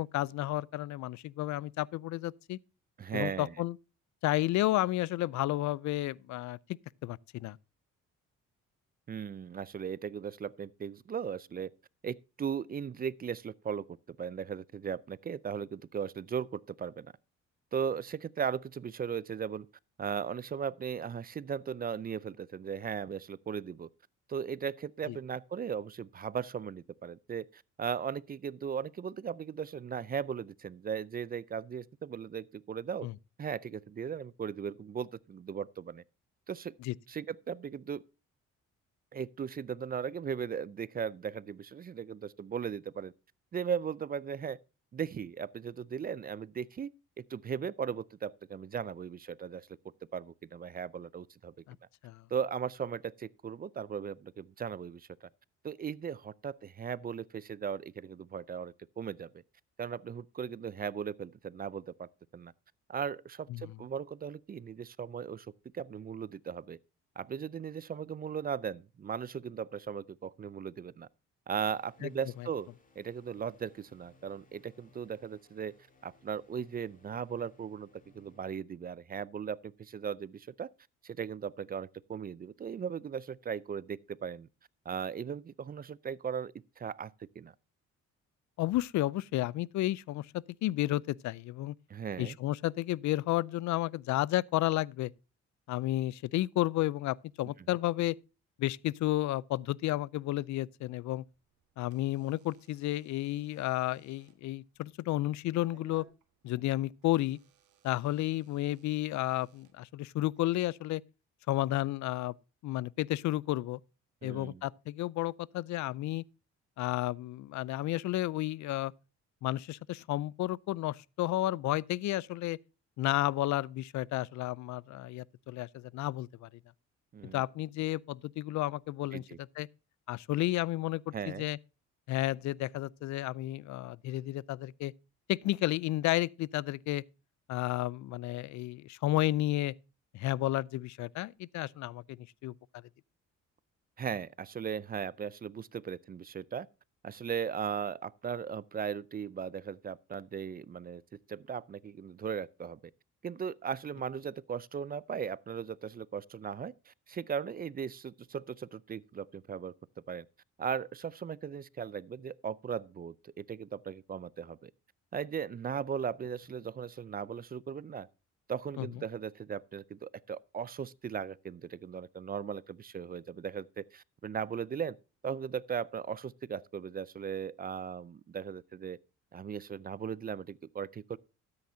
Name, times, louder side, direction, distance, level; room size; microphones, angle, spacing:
voice 1, 0.0-2.6 3.1-3.8 4.2-6.6 7.0-7.6 25.1-25.2 33.0-33.1 36.8-36.9 51.7-51.8 52.0-52.2 63.5-63.7 72.0-72.1 88.6-91.7 92.2-95.1 95.7-98.2 98.6-101.2 101.8-106.1 106.4-107.4 107.8-111.0 111.5-112.3 112.6-113.8 114.2-116.2 116.8-118.9 119.4-122.6 123.0-126.5 127.2-129.7 130.1-131.6 132.1-134.9 135.3-137.0 137.5-139.7 140.1-142.0 142.4-142.5 168.8-168.9, left 16 dB, 70° left, 0.4 m, -32 dB
voice 2, 3.0-3.5 9.1-11.7 12.0-17.1 17.7-19.7 20.0-23.9 24.3-33.1 33.4-36.0 36.5-36.7 37.1-38.0 39.1-43.1 43.5-44.6 44.9-46.9 47.2-49.7 50.1-51.5 52.3-55.1 55.6-59.3 59.8-62.5 62.9-65.5 65.7-66.8 67.2-71.1 71.5-72.7 73.0-75.7 76.0-77.9 78.1-80.7 81.0-84.5 84.9-87.5 91.9-92.4 114.2-114.6 127.1-127.4 129.1-129.4 131.1-131.5 144.0-146.7 147.0-151.0 151.3-152.8 153.2-159.7 160.1-160.3 160.6-164.7 165.1-168.1 168.5-175.0 175.2-179.0 179.3-181.2, right 7 dB, 30° right, 0.4 m, -37 dB
sound 1, 71.6-78.5, left 2 dB, 25° left, 2.2 m, -64 dB
Door / Alarm, 101.2-110.4, right 10 dB, 80° right, 1.6 m, -64 dB
13.0 x 9.6 x 2.7 m
cardioid pair, 90°, 30 cm